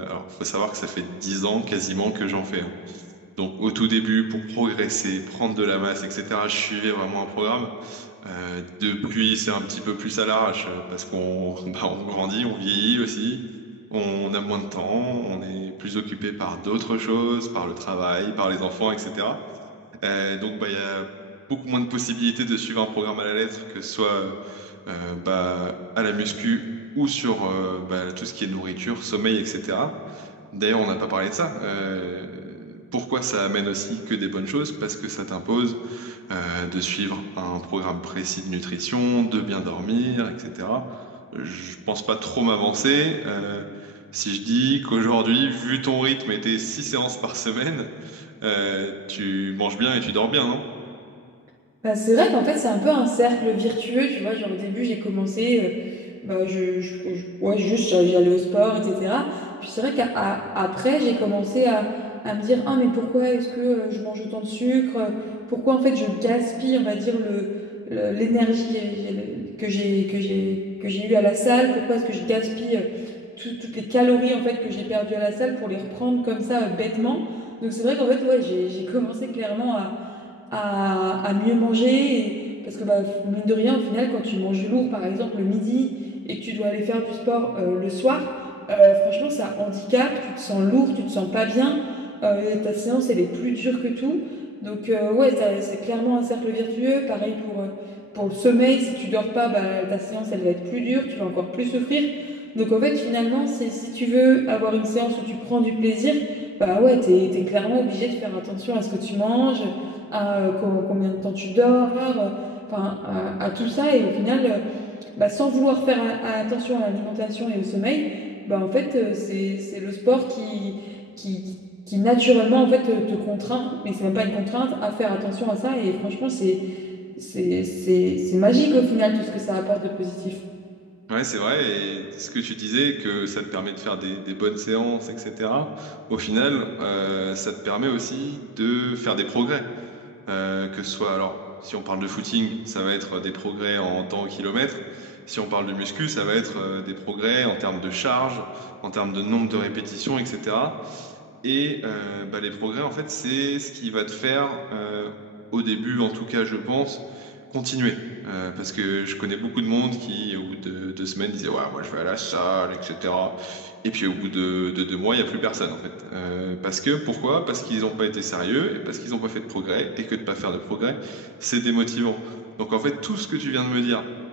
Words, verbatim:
Alors, il faut savoir que ça fait dix ans quasiment que j'en fais. Donc, au tout début, pour progresser, prendre de la masse, et cetera, je suivais vraiment un programme. Euh, depuis, c'est un petit peu plus à l'arrache parce qu'on bah, on grandit, on vieillit aussi, on a moins de temps, on est plus occupé par d'autres choses, par le travail, par les enfants, et cetera. Euh, donc, bah, il y a beaucoup moins de possibilités de suivre un programme à la lettre, que ce soit euh, bah, à la muscu ou sur euh, bah, tout ce qui est nourriture, sommeil, et cetera. D'ailleurs, on n'a pas parlé de ça. Euh, pourquoi ça amène aussi que des bonnes choses? Parce que ça t'impose euh, de suivre un programme précis de nutrition, de bien dormir, et cetera. Je pense pas trop m'avancer. Euh, si je dis qu'aujourd'hui, vu ton rythme et tes six séances par semaine, euh, tu manges bien et tu dors bien, non? Bah, c'est vrai qu'en fait, c'est un peu un cercle virtueux, tu vois. Genre, au début, j'ai commencé, euh, bah, je, je, je- ouais, juste j'allais au sport, et cetera. Puis c'est vrai qu'après, j'ai commencé à, à me dire, ah, mais pourquoi est-ce que euh, je mange autant de sucre? Pourquoi en fait je gaspille, on va dire, le, le- l'énergie euh, que j'ai que j'ai que j'ai eue à la salle? Pourquoi est-ce que je gaspille euh, tout- toutes les calories en fait que j'ai perdues à la salle pour les reprendre comme ça euh, bêtement? Donc c'est vrai qu'en fait, ouais, j'ai j'ai commencé clairement à à, à mieux manger. Et- parce que, bah, mine de rien, au final, quand tu manges lourd, par exemple, le midi, et que tu dois aller faire du sport euh, le soir, euh, franchement, ça handicape, tu te sens lourd, tu te sens pas bien, euh, ta séance, elle est plus dure que tout. Donc, euh, ouais, ça- c'est clairement un cercle vertueux. Pareil pour, euh, pour le sommeil, si tu dors pas, bah, ta séance, elle va être plus dure, tu vas encore plus souffrir. Donc, en fait, finalement, c'est, si tu veux avoir une séance où tu prends du plaisir, bah ouais, t'es, t'es clairement obligé de faire attention à ce que tu manges, à euh, co- combien de temps tu dors, euh, enfin, à, à tout ça. Et au final, euh, bah, sans vouloir faire a- a- attention à l'alimentation et au sommeil, bah en fait, euh, c'est, c'est le sport qui, qui, qui naturellement en fait, te, te contraint, mais c'est même pas une contrainte, à faire attention à ça. Et franchement, c'est, c'est, c'est, c'est magique au final, tout ce que ça apporte de positif. Ouais, c'est vrai, et ce que tu disais, que ça te permet de faire des, des bonnes séances, et cetera, au final, euh, ça te permet aussi de faire des progrès. Euh, que ce soit, alors, si on parle de footing, ça va être des progrès en temps au kilomètre. Si on parle de muscu, ça va être euh, des progrès en termes de charge, en termes de nombre de répétitions, et cetera. Et euh, bah, les progrès, en fait, c'est ce qui va te faire, euh, au début, en tout cas, je pense, continuer. Euh, parce que je connais beaucoup de monde qui, au bout de deux semaines, disait ouais, moi je vais à la salle, et cetera. Et puis au bout de, de deux mois, il n'y a plus personne, en fait. Euh, parce que, pourquoi? Parce qu'ils n'ont pas été sérieux et parce qu'ils n'ont pas fait de progrès, et que de ne pas faire de progrès, c'est démotivant. Donc en fait, tout ce que tu viens de me dire,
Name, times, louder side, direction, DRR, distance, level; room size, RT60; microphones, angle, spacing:
voice 1, 0.0-3.0 3.4-13.4 13.9-19.4 20.0-21.1 21.5-26.6 26.9-40.8 41.3-43.7 44.1-50.6 131.1-139.6 140.3-141.4 141.6-151.1 151.4-155.1 155.5-157.9 158.2-174.0, right 3 dB, 80° right, 7 dB, 1.0 m, -25 dB
voice 2, 51.8-55.8 56.2-61.9 62.2-65.3 65.5-67.5 67.9-73.0 73.4-77.2 77.6-79.9 80.5-85.9 86.3-88.3 88.7-94.2 94.6-97.7 98.1-102.3 102.5-114.6 115.2-121.5 121.9-126.8 127.2-130.4, equal, 15° right, -4 dB, 1.3 m, -22 dB
29.0 x 10.5 x 4.1 m, 2.3 s
head